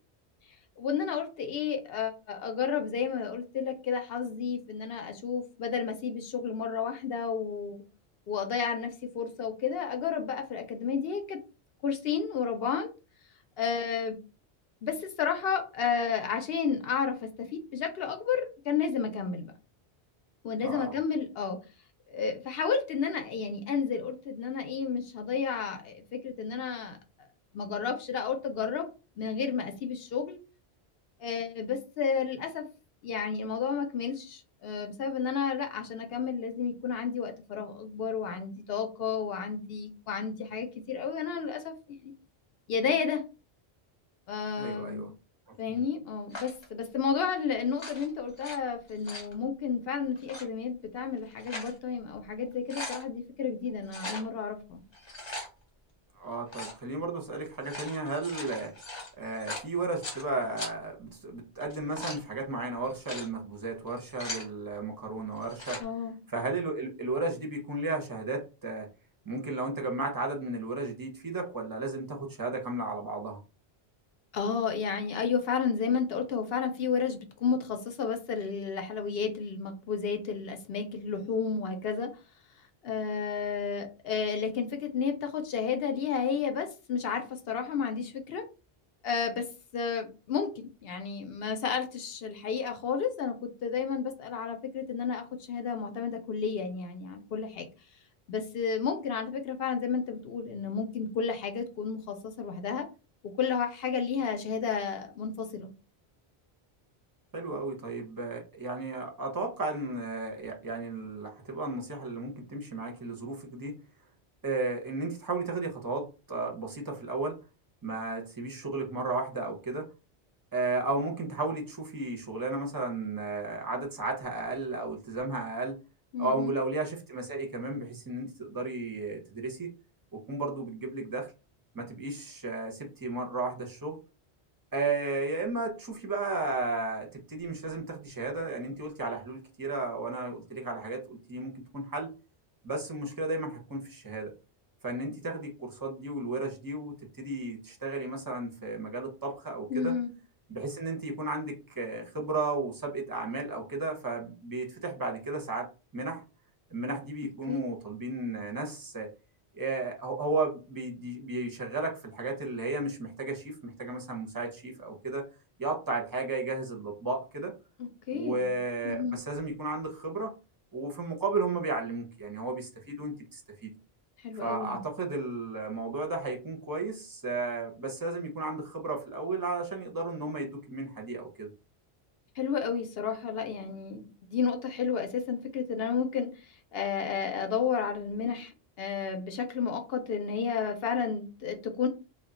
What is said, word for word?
وإن أنا قُلت إيه، آآ أجرّب زي ما قُلت لك كده حظّي في إن أنا أشوف بدل ما أسيب الشغل مرّة واحدة و وأضيّع على نَفْسي فرصة وكده، أجرّب بقى في الأكاديمية دي. هي كانت كورسين ورا بعض، آآ بس الصراحة آآ عشان أعرف أستفيد بشكل أكبر كان لازم أكمّل بقى، ولازم آه. أكمّل آه. آآ فحاولت إن أنا يعني أنزل، قُلت إن أنا إيه، مش هاضيّع فكرة إن أنا ما أجرّبش، لأ قُلت أجرّب من غير ما أسيب الشغل. آآ بس للأسف يعني الموضوع ما كملش، آآ بسبب إن أنا لأ، عشان أكمّل لازم يكون عندي وقت فراغ أكبر، وعندي طاقة، وعندي وعندي حاجات كتير أوي، أنا للأسف يعني يا ده، يا ده. أيوه، آمم أيوه، مفهوم. فاهمني؟ آه. بس بس موضوع ال النقطة اللي أنت قُلتها في إنه ممكن فعلًا في أكاديميات بتعمل حاجات part time أو حاجات زي كده، الصراحة دي فكرة جديدة، أنا أول مرّة أعرفها. آه، طيب خلّيني برضه أسألِك حاجة تانية، هل آآ في وَرَش بتبقى بتس بتتقدّم مثلًا في حاجات معيّنة، ورشة للمخبوزات، ورشة للمكرونة، ورشة آه. فهل ال ال الوَرَش دي بيكون ليها شهادات آه، ممكن لو أنت جمّعت عدد من الوِرَش دي تفيدك والّا لازم تاخد شهادة كاملة على بعضها؟ آه، يعني أيوه فعلًا زي ما أنت قُلت، هو فعلًا في وِرَش بتكون متخصصة بس للحلويات، المخبوزات، الأسماك، اللحوم وهكذا. آآ، آآ، لكن فكرة إن هي بتاخد شهادة ليها هي بس، مش عارفة الصراحة، ما عنديش فكرة. آآ، بس آه ممكن، يعني ما سألتش الحقيقة خالص، أنا كنت دايمًا باسأل على فكرة إن أنا آخد شهادة معتمدة كليًا يعني عن كل حاجة. بس ممكن على فكرة فعلًا زي ما أنت بتقول، إن ممكن كل حاجة تكون مخصصة لوحدها، وكل ح حاجة ليها شهادة منفصلة. حلو أوي. طيب آه، يعني أتوقع إن آه، ي يعني ال هتبقى النصيحة اللي ممكن تمشي معاكِ لظروفِك دي آآ إن أنتِ تحاولي تاخدي خطوات آه، بسيطة في الأول، ما تسيبيش شغلِك مرّة واحدة أو كده. آآ أو ممكن تحاولي تشوفي شُغلانة مثلًا آه، عدد ساعاتها أقل أو التزامها أقل، أو لو اهم. ليها shift مسائي كمان بحيث إن أنتِ تقدري تدرسي وتكون برضه بتجيب لِك دَخْل، ما تبقيش سِبتِ مرّة واحدة الشغل. آآ يا إمّا تشوفي بقى تبتدي مش لازم تاخدي شهادة، يعني أنتِ قُلتِ على حلول كتيرة وأنا قُلت لِك على حاجات قُلتِ لي ممكن تكون حَل، بس المشكلة دايمًا هتكون في الشهادة. فإن أنتِ تاخدي الكورسات دي والوِرَش دي وتبتدي تشتغلي مثلًا في مجال الطبخ أو كده، اهم. بحيث إن أنتِ يكون عندِك خبرة وسابقة أعمال أو كده، فبيتفتح بعد كده ساعات مِنَح. المِنَح دي أوكي. بيكونوا طالبين ناس آآ هو هو بيدي بيشغّلك في الحاجات اللي هي مش محتاجة شيف، محتاجة مثلًا مساعد شيف أو كده، يقطّع الحاجة، يجهّز الأطباق كده، و أوكي. اهم. بس لازم يكون عندِك خبرة، وفي المقابل هم بيعلّموكِ، يعني هو بيستفيد وأنتِ بتستفيدي. حلو أوي ده. فأعتقد الموضوع ده هيكون كويس، آه، بس لازم يكون عندِك خبرة في الأول علشان يقدروا إن هم يدّوكِ المنحة دي أو كده. حلو أوي الصراحة، لأ يعني دي نقطة حلوة أساسًا، فكرة إن أنا ممكن آآ آآ أدوّر على المِنَح آآ بشكل مؤقت، إن هي فعلًا ت تكون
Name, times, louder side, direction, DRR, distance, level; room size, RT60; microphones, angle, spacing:
voice 1, 0.8-7.8 8.3-11.4 11.8-12.9 13.6-14.2 14.8-19.5 20.4-21.6 22.1-27.0 27.5-28.9 29.2-30.4 31.2-32.7 33.0-41.7 42.0-42.1 42.7-43.2 44.3-45.0 45.6-54.8 65.8-66.2 74.3-82.1 82.8-88.4 89.0-89.5 89.7-97.7 98.3-102.9 103.4-105.7 126.1-126.6 149.7-150.1 157.5-157.6 167.8-168.6 168.8-169.2 174.2-174.8 182.4-186.4 186.7-191.9, left 6 dB, 70° left, 5 dB, 0.8 m, -31 dB
voice 2, 20.6-21.0 44.6-45.1 45.7-45.8 56.2-58.7 59.2-65.8 66.3-68.9 69.3-73.4 107.3-113.8 114.4-117.4 117.8-119.9 120.5-125.8 126.2-129.7 130.1-131.3 131.7-134.0 134.7-142.1 142.6-144.3 144.8-149.9 150.5-155.7 155.9-156.2 156.7-159.1 159.5-165.3 165.6-167.5 168.1-170.3 170.7-173.7 174.3-181.5, right 3 dB, 25° right, 1 dB, 0.5 m, -34 dB
sound 1, 46.3-46.7 47.7-48.6 48.9-49.3 50.2-50.4 51.1-51.7 52.2-52.3 52.5-53.0 53.9-54.3 54.9-55.5 56.5-56.8 57.5-60.2 60.6-60.7 61.6-62.2 62.8-63.3 63.9-64.5 65.4-65.8, left 2 dB, 30° left, 0.6 m, -40 dB
2.3 x 2.2 x 3.6 m, 0.32 s
omnidirectional pair, 1.1 m